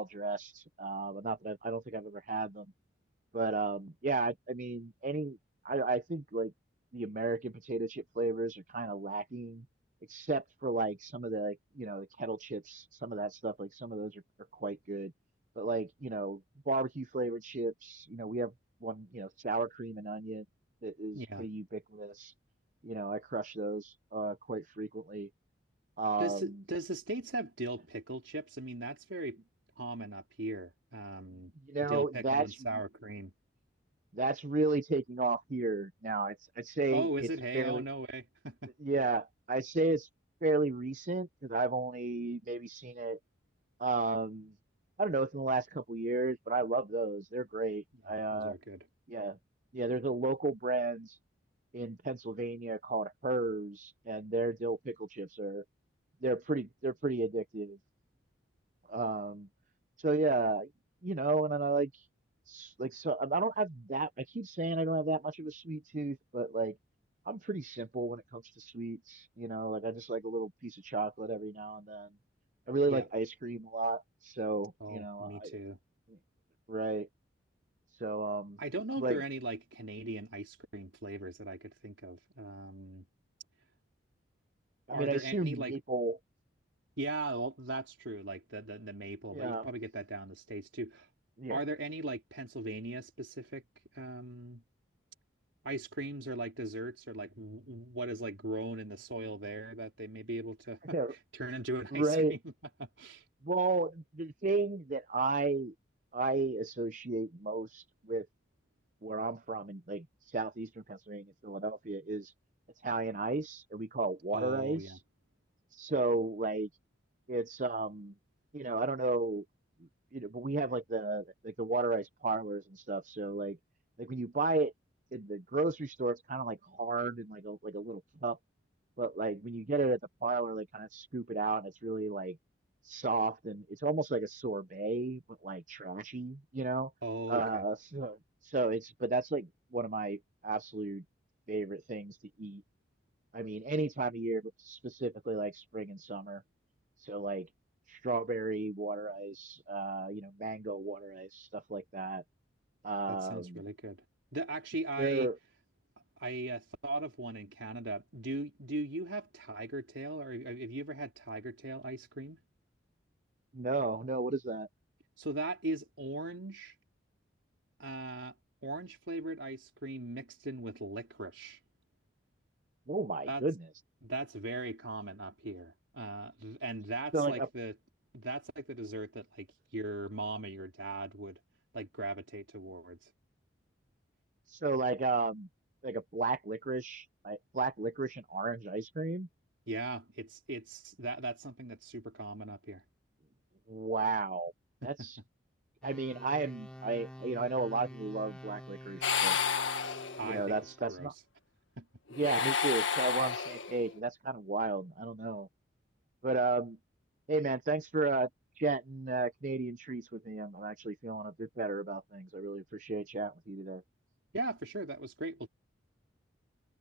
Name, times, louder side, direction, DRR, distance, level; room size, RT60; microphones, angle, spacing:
voice 1, 0.0-2.7 3.3-5.4 5.6-6.5 6.9-9.6 10.1-14.2 14.5-15.1 15.6-16.4 16.7-18.5 18.8-20.5 20.8-22.3 22.8-25.3 26.0-26.5 31.7-32.6 34.1-37.3 37.5-37.8 38.8-40.1 40.4-43.2 43.8-44.5 45.0-48.6 49.1-49.4 49.7-51.2 51.7-55.6 56.2-57.8 58.9-59.5 60.0-60.7 61.0-62.1 62.5-66.7 67.3-72.1 72.7-75.6 76.7-77.1 77.9-78.6 79.0-79.2 84.9-86.2 89.3-89.7 91.4-91.6 100.9-101.1 101.9-102.3 103.4-105.7 106.1-108.3 109.0-112.3 112.8-115.0 115.7-116.7 117.3-118.1 118.5-119.4 120.1-123.6 124.0-124.7 125.1-128.4 129.0-132.4 132.8-136.9 137.3-138.2 138.4-141.0 141.5-142.6 143.3-146.4 147.0-147.5 147.9-152.2 152.8-153.6 155.0-155.4 163.5-164.7 172.9-173.5 177.1-177.5 184.5-185.5 185.8-189.3 193.7-194.5 194.8-195.2 195.8-199.4 200.2-201.1 202.2-205.5 206.2-206.8 207.3-208.3 208.5-213.8, right 3 dB, 40° right, 0.7 m, -33 dB
voice 2, 21.1-21.5 26.2-29.4 29.8-31.5 31.9-33.3 36.9-38.7 48.3-48.8 72.9-73.1 74.8-75.8 78.6-83.0 84.9-85.7 87.0-91.1 91.5-93.6 93.9-94.6 95.6-101.0 101.3-102.4 102.8-103.2 114.3-115.0 137.0-137.6 153.1-154.0 154.3-155.3 156.2-162.4 165.2-166.7 167.8-168.3 168.6-171.6 173.3-173.4 174.0-177.7 178.1-179.5 179.7-181.4 181.7-183.1 189.7-192.8 194.8-194.9 200.2-200.5 200.9-201.2 201.8-201.9 214.3-215.5, right 2 dB, 85° right, 4.4 m, -39 dB
sound 1, 195.8-201.1, equal, 5° left, 2.3 m, -49 dB
sound 2, 199.0-200.5 202.1-203.9, left 6 dB, 85° left, 1.8 m, -31 dB
open air
head